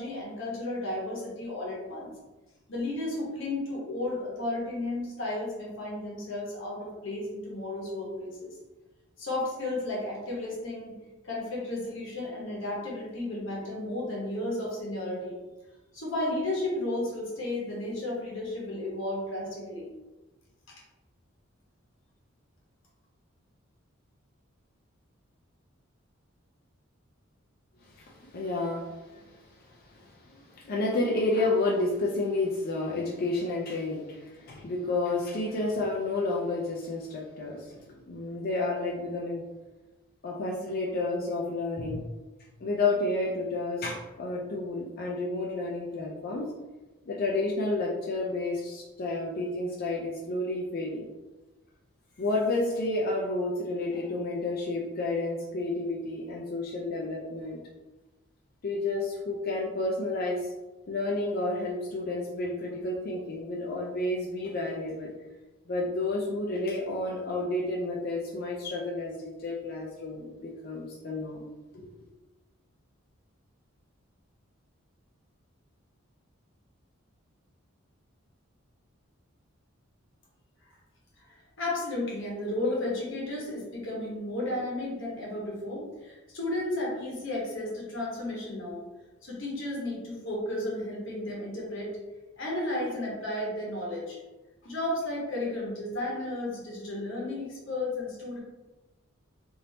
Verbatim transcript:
and cultural diversity all at once. The leaders who cling to old authoritarian styles may find themselves out of place in tomorrow's workplaces. Soft skills like active listening, conflict resolution, and adaptability will matter more than years of seniority. So, while leadership roles will stay, the nature of leadership will evolve drastically. Yeah. Another area worth discussing is uh, education and training because teachers are no longer just instructors. Mm, They are like becoming uh, facilitators of learning. Without A I tutors, a tool, and remote learning platforms, the traditional lecture based teaching style is slowly fading. What will stay are roles related to mentorship, guidance, creativity, and social development. Teachers who can personalize learning or help students build critical thinking will always be valuable, but those who rely on outdated methods might struggle as digital classroom becomes the norm. Absolutely, and the role of educators is becoming more dynamic than ever before. Students have easy access to transformation now, so teachers need to focus on helping them interpret, analyze, and apply their knowledge. Jobs like curriculum designers, digital learning experts, and student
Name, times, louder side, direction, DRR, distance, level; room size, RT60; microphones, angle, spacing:
voice 1, 0.0-2.1 2.7-8.6 9.2-11.0 11.2-15.4 15.9-19.9 81.2-88.8 89.2-92.0 92.4-94.2 94.6-98.4, left 1 dB, 65° left, -4 dB, 1.0 m, -33 dB
voice 2, 27.8-39.4 40.2-42.1 42.6-46.5 47.1-51.1 52.2-57.6 58.6-60.5 60.9-65.1 65.7-71.9, left 2 dB, 45° left, -3 dB, 0.4 m, -31 dB
3.4 x 2.6 x 2.7 m, 1.1 s
head